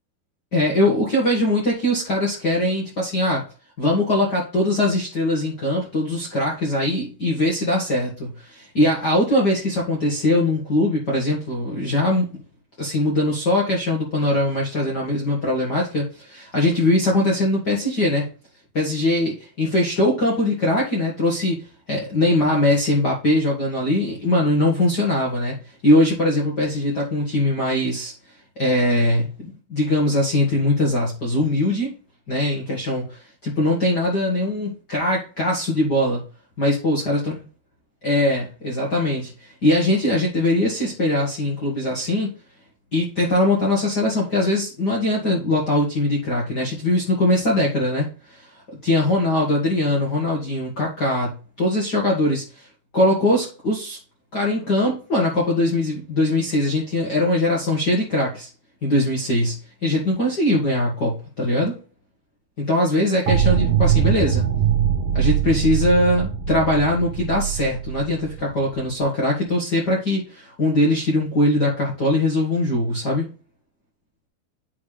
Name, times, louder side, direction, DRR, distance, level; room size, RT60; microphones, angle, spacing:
voice 1, 0.5-3.5 3.8-12.4 12.8-18.3 18.7-25.6 25.8-28.1 28.6-32.0 32.3-36.2 36.6-37.3 38.0-42.3 42.9-48.5 48.8-52.7 52.9-54.0 54.3-58.5 58.8-61.8 62.6-64.5 65.1-73.3, left 1 dB, 55° left, -3 dB, 1.1 m, -21 dB
sound 1, 63.3-68.9, right 9 dB, 60° right, 1.7 m, -22 dB
11.0 x 3.9 x 3.3 m, 0.35 s
omnidirectional pair, 4.4 m